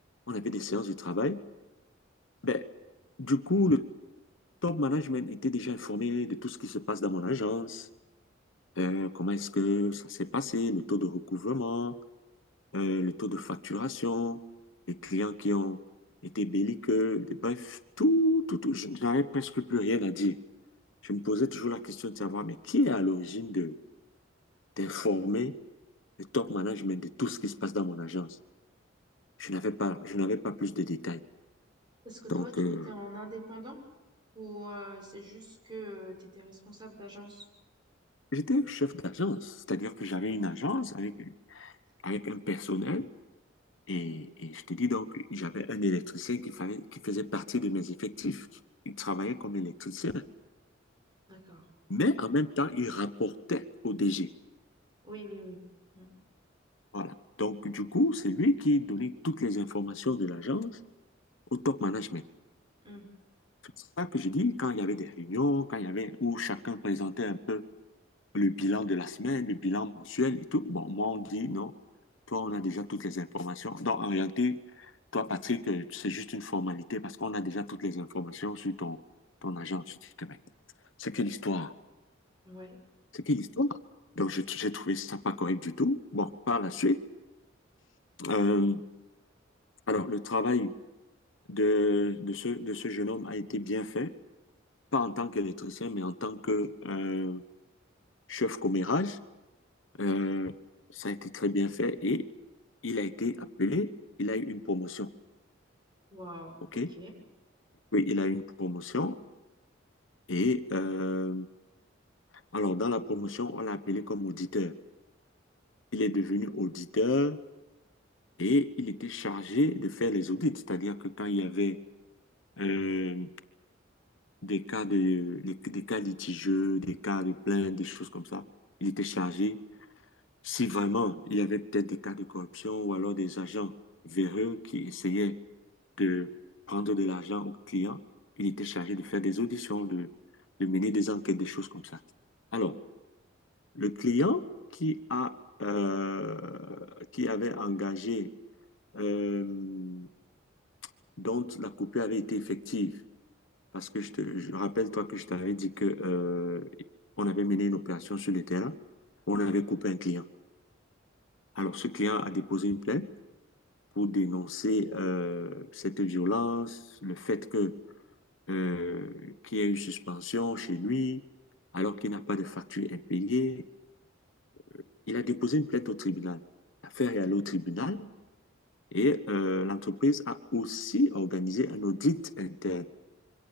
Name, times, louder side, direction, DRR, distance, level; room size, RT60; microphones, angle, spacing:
voice 1, 0.3-1.4 2.4-2.6 3.2-3.8 4.6-7.9 8.8-12.0 12.7-14.4 14.9-15.8 16.3-20.4 21.0-23.8 24.8-25.5 26.3-28.3 29.4-31.2 32.3-32.9 38.3-41.7 42.0-43.1 43.9-48.5 48.9-50.2 51.9-54.3 56.9-60.7 61.5-62.2 64.0-67.6 68.3-71.7 72.3-74.6 75.1-79.0 79.4-80.4 81.0-81.7 83.1-83.7 84.2-87.0 88.2-88.8 89.9-90.7 91.5-94.1 94.9-97.4 98.3-99.2 100.0-100.5 100.9-102.3 102.8-103.9 104.2-105.1 106.8-106.9 107.9-109.2 110.3-111.5 112.5-114.7 115.9-117.4 118.4-121.8 122.6-123.3 124.4-128.4 128.8-129.6 130.4-133.7 134.0-135.3 136.0-136.3 136.7-138.0 138.4-140.1 140.6-142.0 142.5-142.8 143.7-144.5 144.8-145.3 145.6-146.9 147.1-148.3 148.9-150.1 151.2-152.9 153.7-156.7 157.2-158.7 159.3-160.2 161.5-163.1 164.0-167.7 168.5-171.2 171.7-173.6 175.1-176.4 176.8-178.1 178.9-182.8, left 2 dB, 80° left, 11 dB, 1.1 m, -30 dB
voice 2, 32.0-33.8 34.3-37.5 40.3-40.6 44.0-44.2 51.3-51.7 55.0-55.6 55.9-56.1 62.8-63.1 82.4-82.8 106.1-107.1 159.4-159.6 177.2-177.5, equal, 25° right, 2 dB, 6.5 m, -45 dB
26.5 x 24.0 x 7.2 m, 1.1 s
head